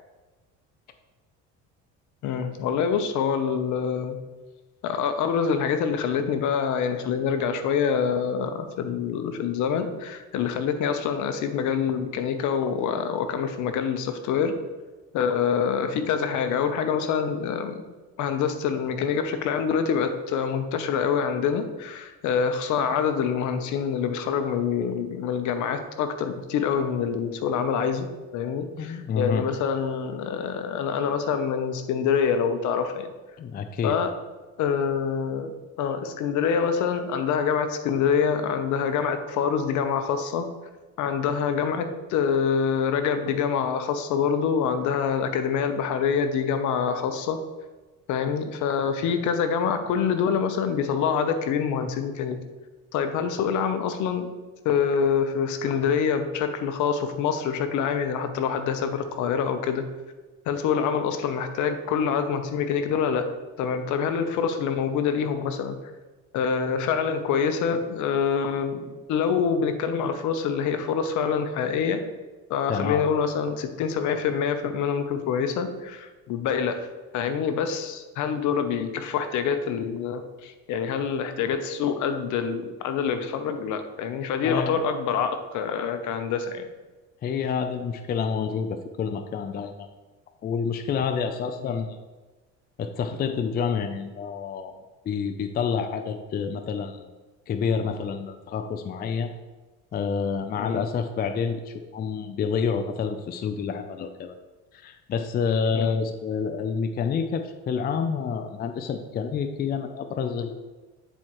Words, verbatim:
مم. والله بص، هو ال- أبرز الحاجات اللي خلتني بقى، يعني خلتني أرجع شوية في ال- في الزمن، اللي خلتني أصلا أسيب مجال الميكانيكا و- وأكمل في مجال السوفت وير. آه، في كذا حاجة. أول حاجة مثلا، آه، هندسة الميكانيكا بشكل عام دلوقتي بقت منتشرة قوي عندنا. آه، خصوصا عدد المهندسين اللي بيتخرج من من الجامعات أكتر بكتير قوي من اللي سوق العمل عايزه، فاهمني؟ يعني مهم. مثلا، آه، أنا أنا مثلا من اسكندرية لو تعرف يعني. ف أكيد. آه آه، اسكندرية مثلا عندها جامعة اسكندرية، عندها جامعة فاروس دي جامعة خاصة، عندها جامعة آه، رجب دي جامعة خاصة برضو، وعندها الأكاديمية البحرية دي جامعة خاصة، فاهمني؟ ففي كذا جامعة، كل دول مثلا بيطلعوا عدد كبير من مهندسين ميكانيكا. طيب هل سوق العمل أصلا في في اسكندرية بشكل خاص وفي مصر بشكل عام، يعني حتى لو حد هيسافر القاهرة أو كده، هل سوق العمل أصلا محتاج كل عدد مهندسين ميكانيكا دول ولا لأ؟ تمام. طيب هل الفرص اللي موجودة ليهم مثلا آه، فعلا كويسة؟ آه، لو بنتكلم على الفرص اللي هي فرص فعلا حقيقية، فخلينا نقول تمام. مثلا ستين سبعين في المية منها ممكن كويسة، والباقي لأ، فاهمني؟ بس هل دول بيكفوا احتياجات ال يعني هل احتياجات السوق قد العدد اللي بيتخرج؟ لا، فاهمني؟ فدي يعتبر آه، أكبر عائق آه، كهندسة يعني. هي هذه المشكلة موجودة في كل مكان دائما، والمشكلة هذه أساسا مم. التخطيط الجامعي، إنه بي- بيطلع عدد مثلا كبير مثلا من تخصص معين. آه، مع مم. الأسف بعدين بتشوفهم بيضيعوا مثلا في سوق العمل وكذا. بس آه، مم. الميكانيكا بشكل عام، آه، الهندسة الميكانيكية من أبرز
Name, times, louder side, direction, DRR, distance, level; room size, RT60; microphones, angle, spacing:
voice 1, 2.2-4.2 4.8-14.5 15.1-17.8 18.2-28.1 28.3-33.1 33.8-34.1 34.6-40.5 41.0-47.4 48.1-52.4 52.9-54.3 54.6-59.8 60.5-63.3 63.6-65.8 66.3-72.0 72.5-76.9 77.1-86.7 91.6-91.8 100.6-100.8 105.7-105.9, left 6 dB, 65° left, 8 dB, 0.8 m, -26 dB
voice 2, 28.8-29.5 33.4-34.0 72.7-73.0 84.4-84.8 87.2-89.9 90.4-92.0 92.8-94.7 95.0-97.1 97.5-99.3 99.9-104.3 104.7-110.5, left 6 dB, 30° left, 7 dB, 0.4 m, -28 dB
9.6 x 4.4 x 3.1 m, 1.2 s
cardioid pair, 115°, 32 cm